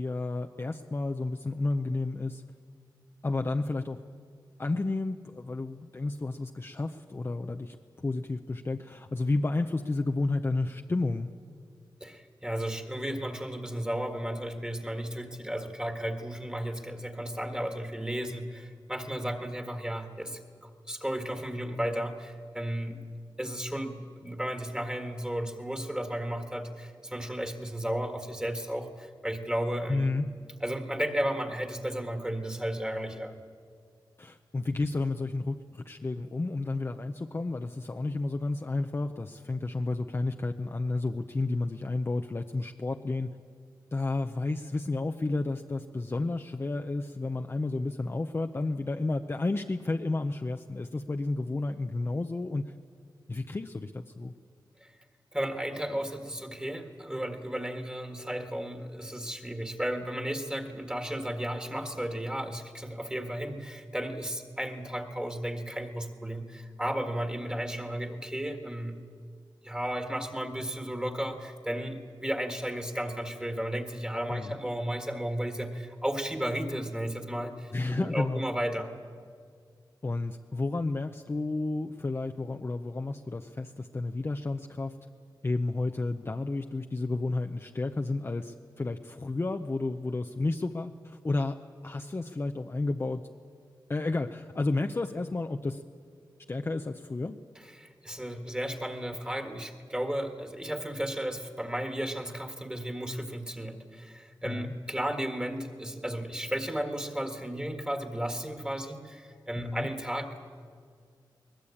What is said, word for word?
ja erstmal so 'n bisschen unangenehm ist, aber dann vielleicht auch angenehm, weil du denkst, du hast was geschafft oder oder dich positiv bestärkt. Also, wie beeinflusst diese Gewohnheit deine Stimmung? Ja, also sch irgendwie ist man schon so 'n bisschen sauer, wenn man zum Beispiel das mal nicht durchzieht. Also klar, kalt duschen mache ich jetzt ge sehr konstant, aber zum Beispiel lesen, manchmal sagt man sich einfach: „Ja, jetzt scrolle ich noch fünf Minuten weiter.“ Ähm, es ist schon, wenn man sich nachher so das bewusst wird, was man gemacht hat, ist man schon echt 'n bisschen sauer auf sich selbst auch, weil ich glaube, ähm Mhm. also man denkt einfach, man hätte es besser machen können. Das ist halt ärgerlich, ja. Und wie gehst du dann mit solchen Rück Rückschlägen um, um dann wieder reinzukommen? Weil das ist ja auch nicht immer so ganz einfach. Das fängt ja schon bei so Kleinigkeiten an, ne, so Routinen, die man sich einbaut, vielleicht zum Sport gehen. Da weiß wissen ja auch viele, dass das besonders schwer ist, wenn man einmal so 'n bisschen aufhört, dann wieder immer der Einstieg fällt immer am schwersten. Ist das bei diesen Gewohnheiten genauso und wie kriegst du dich dazu? Wenn man einen Tag aussetzt, ist es okay. Über über längeren Zeitraum ist es schwierig, weil wenn man nächsten Tag mit dasteht und sagt: „Ja, ich mache es heute. Ja, ich kriege es auf jeden Fall hin“, dann ist ein Tag Pause, denke ich, kein großes Problem. Aber wenn man eben mit der Einstellung rangeht: „Okay, ähm, ja, ich mache es mal 'n bisschen so locker“, dann wieder einsteigen ist ganz, ganz schwierig, weil man denkt sich: „Ja, dann mache ich's halt morgen, mache ich's halt morgen“, weil diese Aufschieberitis, nenne ich's jetzt mal, die geht auch immer Genau. weiter. Und woran merkst du vielleicht woran oder woran machst du das fest, dass deine Widerstandskraft eben heute dadurch durch diese Gewohnheiten stärker sind als vielleicht früher, wo du wo das nicht so war? Oder hast du das vielleicht auch eingebaut äh, egal. Also, merkst du das erst mal, ob das stärker ist als früher? Ist 'ne sehr spannende Frage. Ich glaube also, ich habe für mich festgestellt, dass bei meiner Widerstandskraft so 'n bisschen wie Muskel funktioniert. Ähm, klar, in dem Moment ist also, ich schwäche meinen Muskel quasi, trainiere ihn quasi, belaste ihn quasi. Ähm, an dem Tag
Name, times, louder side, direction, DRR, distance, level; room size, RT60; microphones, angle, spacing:
voice 1, 0.0-2.4 3.2-4.0 4.6-11.3 29.9-30.3 34.2-43.3 43.9-52.7 53.3-54.3 74.3-74.5 77.7-78.4 80.0-85.0 85.4-91.6 91.8-93.2 93.9-95.8 96.5-97.4 104.4-104.7 109.6-109.9, left 2 dB, 30° left, 5 dB, 0.6 m, -31 dB
voice 2, 12.0-23.0 23.4-30.1 30.6-33.4 54.8-54.9 55.3-69.0 69.6-78.9 97.8-110.4, right 1 dB, 10° right, 5 dB, 1.7 m, -34 dB
22.0 x 19.5 x 8.5 m, 2.1 s
wide cardioid pair, 120°, 8 cm